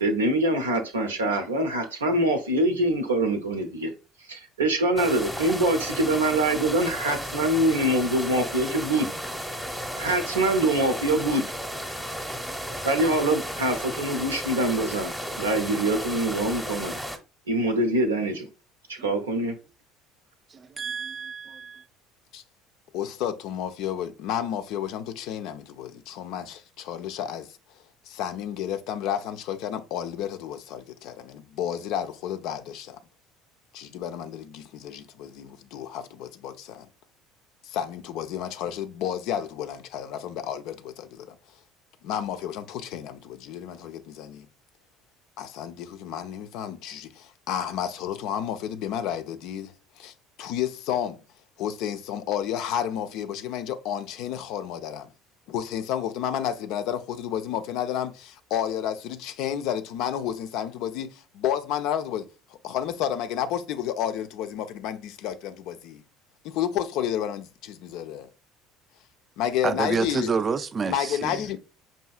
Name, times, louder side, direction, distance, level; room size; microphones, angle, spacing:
voice 1, 0.0-3.9 4.3-9.1 9.9-11.4 12.8-17.0 17.5-18.5 18.9-19.6, right 1 dB, 85° right, 0.6 m, -24 dB
sound 1, 5.0-17.2, equal, 5° right, 0.8 m, -34 dB
voice 2, 20.5-21.8 69.6-71.4, right 5 dB, 35° right, 0.4 m, -29 dB
voice 3, 22.9-27.6 28.1-33.0 33.7-36.9 37.6-41.4 42.0-44.5 45.4-51.2 51.6-55.1 55.5-66.0 66.4-68.3 69.4-70.3 70.9-71.6, left 10 dB, 60° left, 0.4 m, -31 dB
5.5 x 2.7 x 2.3 m
figure-of-eight pair, 60°, 0 cm